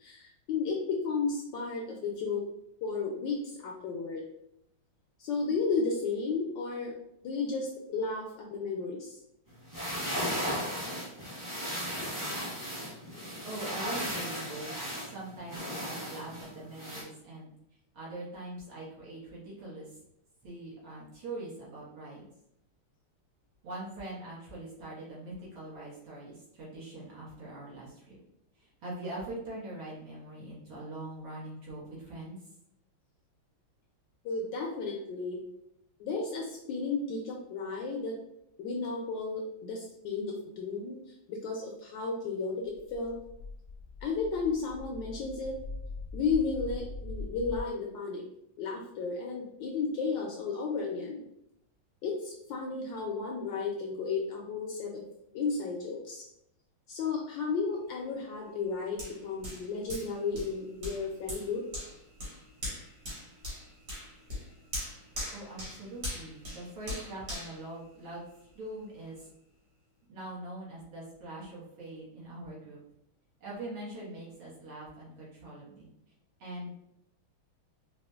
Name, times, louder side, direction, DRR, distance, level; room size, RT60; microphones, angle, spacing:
voice 1, 0.0-2.4 2.8-4.2 5.2-6.9 7.2-9.2 34.2-35.4 36.0-38.2 38.6-43.2 44.0-45.6 46.1-48.2 48.6-51.2 52.0-55.0 55.3-56.2 56.9-61.6, left 4 dB, 75° left, 0 dB, 1.1 m, -33 dB
sound 1, 9.5-17.0, equal, 30° right, 0.3 m, -36 dB
voice 2, 13.4-14.8 15.1-17.5 17.9-20.0 20.4-22.3 23.6-28.2 28.6-32.4 65.3-68.3 68.5-69.3 70.1-72.8 73.4-75.9 76.4-76.7, right 1 dB, 70° right, -6 dB, 2.2 m, -43 dB
sound 2, 42.7-47.6, left 3 dB, 55° left, 0.4 m, -42 dB
Hands, 59.0-68.5 69.0-69.1, left 1 dB, 50° right, 2.0 m, -41 dB
4.8 x 2.7 x 2.3 m, 0.78 s
omnidirectional pair, 2.3 m